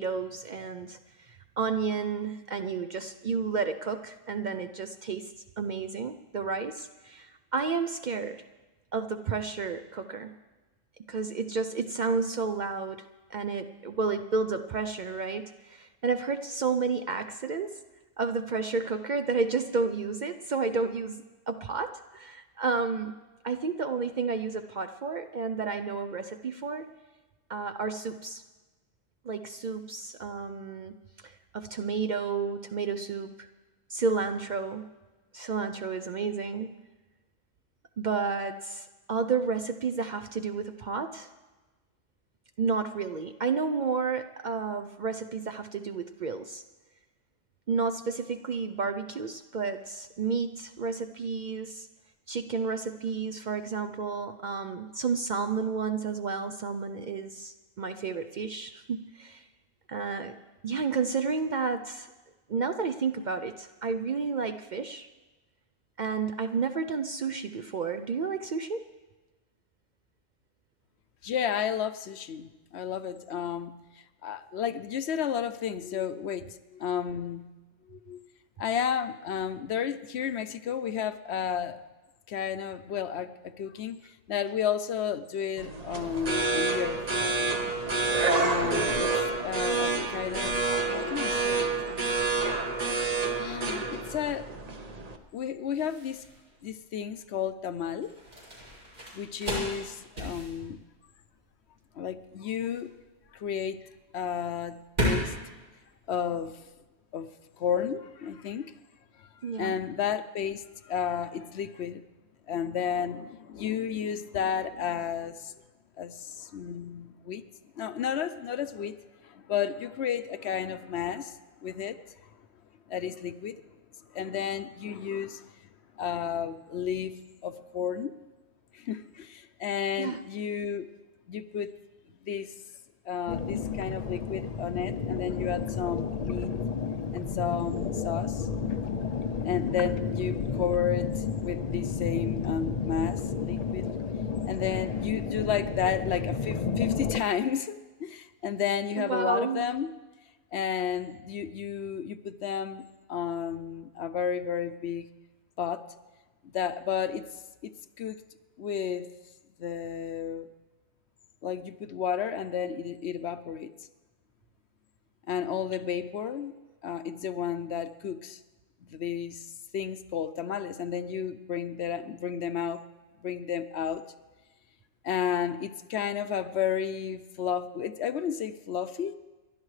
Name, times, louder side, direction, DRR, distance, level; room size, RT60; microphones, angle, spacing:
voice 1, 0.0-8.4 8.9-10.4 11.1-13.0 13.3-17.8 18.2-23.2 23.4-26.9 27.5-28.4 29.2-30.9 31.2-33.5 33.9-34.9 35.3-36.7 38.0-41.3 42.6-46.6 47.7-51.9 52.3-59.5 59.9-60.4 60.6-62.1 62.5-65.1 66.0-68.8 109.4-109.9 130.0-130.2 149.0-149.7, right 5 dB, 55° right, 8 dB, 0.5 m, -31 dB
voice 2, 71.2-73.7 74.2-77.5 77.9-78.2 78.6-81.8 82.3-87.0 88.4-89.1 89.4-91.7 93.4-94.5 95.3-96.2 96.6-98.1 99.1-100.8 102.0-102.9 103.3-103.8 104.1-104.8 105.0-105.3 106.1-106.6 107.1-107.3 107.6-108.7 109.2-112.0 112.5-115.5 116.0-117.4 117.8-118.9 119.2-122.0 122.9-123.6 124.1-125.7 126.0-128.1 128.7-130.9 131.3-131.7 132.1-132.5 133.1-136.5 137.1-138.5 139.4-143.9 144.5-149.9 150.5-155.1 155.6-155.8 156.4-157.2 157.6-157.7 158.0-158.2 158.6-159.1 159.6-160.5 161.4-163.7 165.3-166.5 166.8-168.4 168.8-169.5 169.7-172.8 173.2-174.0 175.0-179.1, left 8 dB, 70° left, 11 dB, 0.9 m, -32 dB
sound 1, 85.6-95.2, right 3 dB, 35° right, 1.0 m, -28 dB
sound 2, 93.0-106.8, equal, 80° right, 6.9 m, -37 dB
sound 3, 133.3-147.2, left 6 dB, 45° left, 0.6 m, -31 dB
30.0 x 12.0 x 3.2 m, 1.2 s
omnidirectional pair, 1.2 m